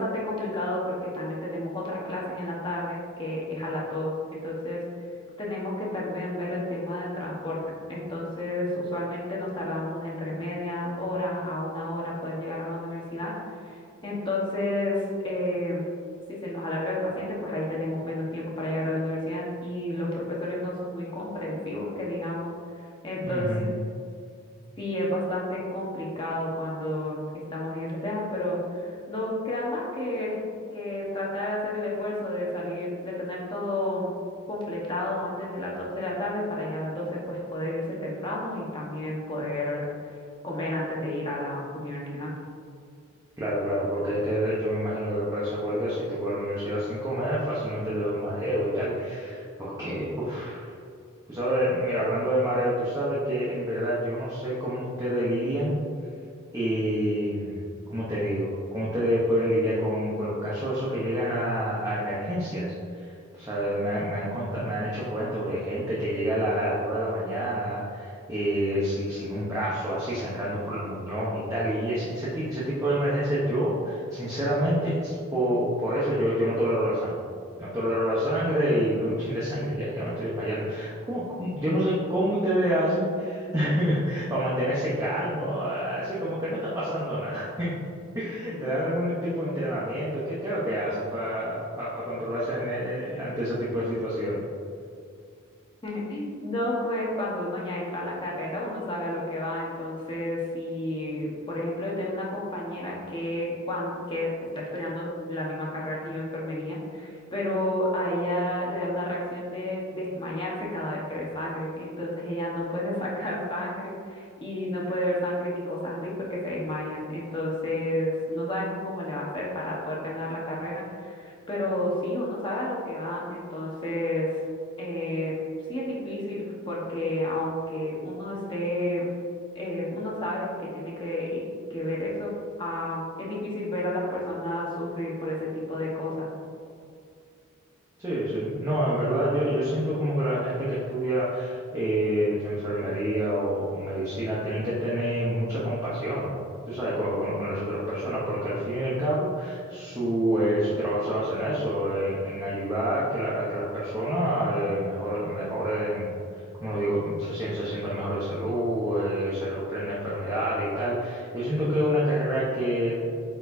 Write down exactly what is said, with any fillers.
bastante complicado porque también tenemos otra clase en la tarde que es a las dos, entonces tenemos que también ver el tema del transporte. Entonces, usualmente nos tardamos entre media hora a una hora poder llegar a la universidad. Entonces, eh, si se nos alarga el paciente, pues ahí tenemos menos tiempo para llegar a la universidad y los profesores no son muy comprensivos, que digamos. Entonces, Ujú. sí, es bastante complicado cuando estamos en ese tema, pero no queda más que, que tratar de hacer el esfuerzo de salir, de tener todo completado antes de las doce de la tarde para ya a las doce pues poder irse temprano y también poder comer antes de ir a la universidad. Claro, claro, porque es que yo me imagino que por esa vuelta, si te voy a la universidad sin comer, fácilmente te da un mareo y tal. Porque, uff, tú sabes, mira, hablando de mareo, tú sabes que en verdad yo no sé cómo ustedes lidian y, ¿cómo te digo? ¿Cómo ustedes pueden lidiar con, con los casos esos que llegan a, a emergencias? O sea, me, han, me han contado- me han hecho cuentos de gente que llega a, la- a las dos de la mañana eh, sin, sin un brazo, así, sangrando por el muñón y tal. Y ese, ese, ti- ese tipo de emergencias, yo, sinceramente, por, por eso yo, yo no tolero la sangre. No tolero la sangre y un chin de sangre, ya, ya me estoy desmayando. ¿Cómo- cómo? Yo no sé cómo ustedes hacen para mantenerse calmo, así como que no está pasando nada. ¿Le dan algún tipo de entrenamiento? ¿Qué, qué es lo que hacen para controlarse en- eh, ante ese tipo de situaciones? No, pues cuando uno ya entra a la carrera, uno sabe a lo que va. Entonces, si, por ejemplo, yo tengo una compañera que, cuan- que está estudiando la misma carrera que yo, enfermería, pero a ella le da una reacción de desmayarse cada vez que ve sangre. Entonces, ella no puede sacar sangre y no puede ver sangre ni con sangre porque se desmaya. Entonces, no sabemos cómo le va a hacer para poder ganar la carrera, pero sí, uno sabe a lo que va. Entonces, eh, sí es difícil porque aunque uno esté, eh, uno sabe que tiene que, que ver eso, ah, es difícil ver a las personas sufrir por ese tipo de cosas. Sí, sí. No, en verdad yo, yo siento como que la gente que estudia eh, enfermería o, o medicina tienen que tener mucha compasión, tú sabes, con, con- con las otras personas, porque al fin y al cabo su, eh, su trabajo se basa en eso, en, en ayudar a que, la- a que las personas eh, mejor- mejoren, como digo, se, sien- se sientan mejor de salud, eh, se recuperen de enfermedades y tal. Yo siento que es una carrera que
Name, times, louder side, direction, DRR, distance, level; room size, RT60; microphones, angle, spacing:
voice 1, 0.0-4.1 4.4-4.8 5.4-13.3 13.6-15.8 16.3-22.5 23.0-23.5 23.7-23.8 24.8-30.4 30.7-34.1 34.5-40.2 40.4-42.3 95.8-124.4 124.8-125.4 125.7-129.1 129.5-131.4 131.7-132.3 132.6-136.3, left 1 dB, 20° left, -4 dB, 1.2 m, -31 dB
voice 2, 23.2-23.7 43.4-50.7 51.3-55.8 56.5-62.7 63.3-77.1 77.6-87.7 88.1-94.4 138.0-146.3 146.6-156.2 156.6-163.1, equal, 15° right, -9 dB, 0.9 m, -27 dB
8.9 x 4.4 x 2.7 m, 2.4 s
head